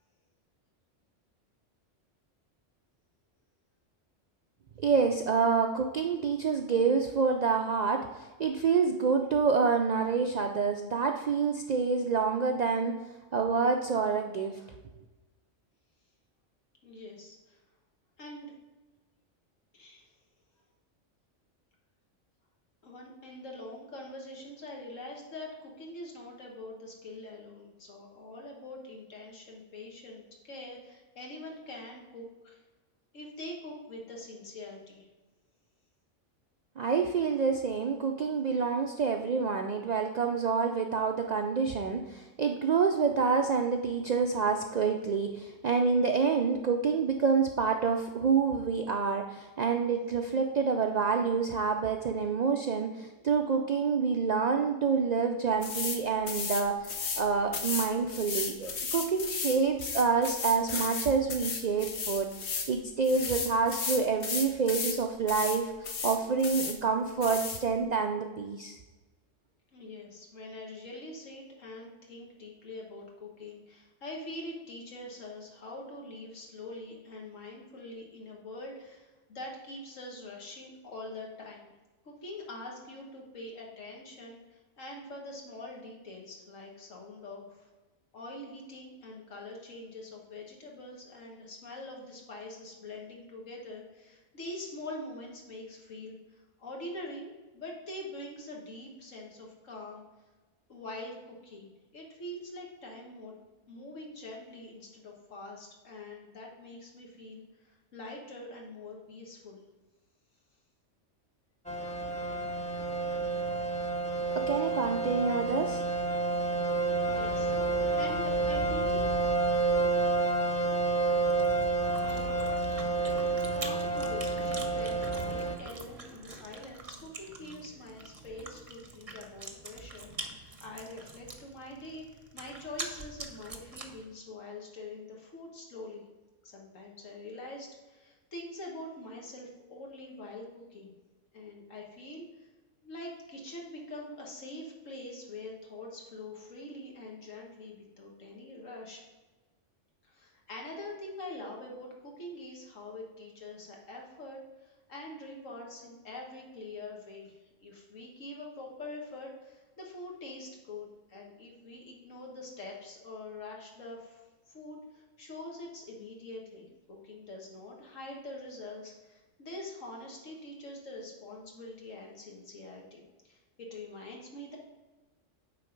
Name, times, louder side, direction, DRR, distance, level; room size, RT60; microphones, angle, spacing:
voice 1, 4.8-12.9 13.3-14.6 36.8-68.8 114.4-115.8, right 5 dB, 65° right, 4 dB, 0.4 m, -28 dB
voice 2, 16.8-17.6 18.2-18.5 19.7-20.1 22.8-32.6 33.1-35.1 69.7-81.6 82.0-87.7 88.1-100.0 100.7-103.4 103.7-109.7 117.1-119.1 122.0-122.5 123.5-136.1 136.4-140.9 141.3-142.3 142.8-149.0 150.0-164.2 164.5-174.6, left 2 dB, 80° left, -1 dB, 1.8 m, -44 dB
sound 1, 55.6-56.0 56.3-57.2 57.5-62.7 63.0-65.0 65.3-65.6 65.8-66.8 67.2-67.6, left 5 dB, 65° left, 1.1 m, -34 dB
sound 2, 111.7-125.6, right 3 dB, 5° left, 0.6 m, -29 dB
Chewing mastication, 121.2-134.0, right 3 dB, 35° right, 0.7 m, -45 dB
9.0 x 3.8 x 5.1 m, 1.2 s
omnidirectional pair, 1.3 m